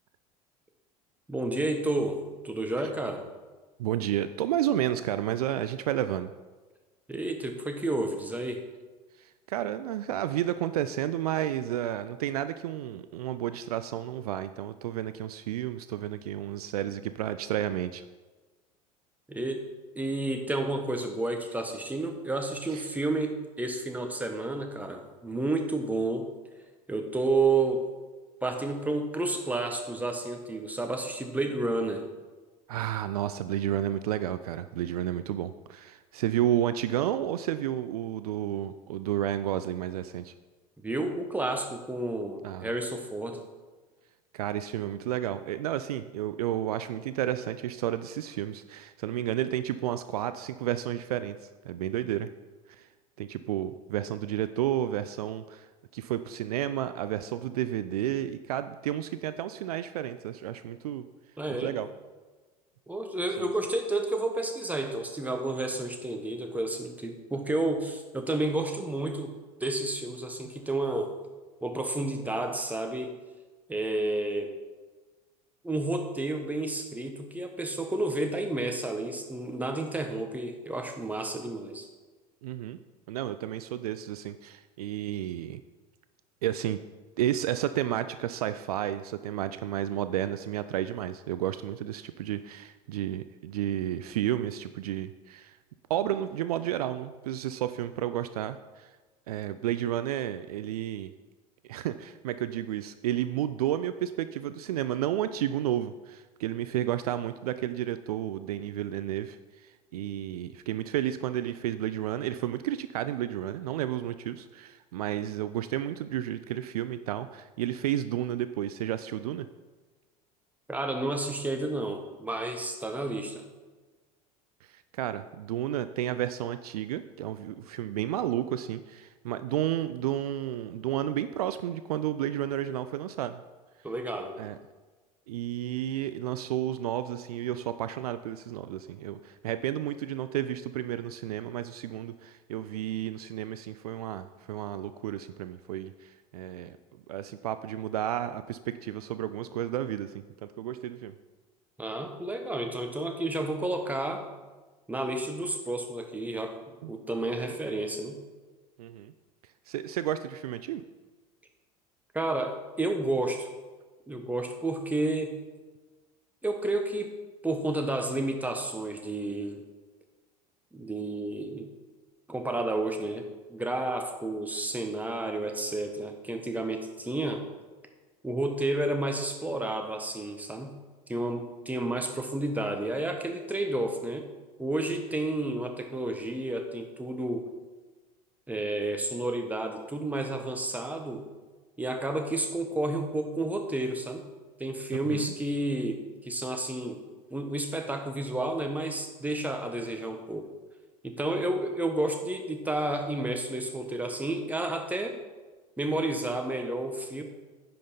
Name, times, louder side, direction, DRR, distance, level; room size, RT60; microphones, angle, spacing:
voice 1, 1.3-3.2 7.1-8.6 19.3-19.6 19.9-26.3 26.9-27.9 28.4-32.0 40.8-43.4 61.4-61.7 62.9-69.3 69.6-71.1 71.6-73.1 73.7-74.5 75.6-81.9 120.7-123.4 133.8-134.3 151.8-154.2 154.9-156.6 156.9-158.2 162.1-163.5 164.1-165.4 166.4-167.1 167.4-169.6 170.7-171.7 172.3-177.4 178.2-180.7 181.1-184.3 184.6-187.5 188.5-191.3 191.8-194.2 194.6-197.0 197.3-200.5 201.0-205.2 205.8-207.2, right 2 dB, 10° right, 4 dB, 1.4 m, -31 dB
voice 2, 3.8-6.3 9.2-18.0 22.7-22.9 32.7-40.3 42.4-42.7 44.3-51.4 51.6-52.3 52.7-52.9 53.2-61.1 61.6-61.9 63.4-63.5 82.4-82.8 83.1-85.6 86.4-86.8 87.2-95.6 95.9-98.9 99.3-101.1 101.6-119.5 124.7-133.4 134.4-134.6 135.3-146.8 147.1-150.2 150.6-151.1 156.8-156.9 158.8-159.1 159.7-160.8 195.1-195.3, right 12 dB, 65° right, 12 dB, 0.4 m, -31 dB
10.0 x 5.9 x 5.5 m, 1.3 s
figure-of-eight pair, 75°, 20 cm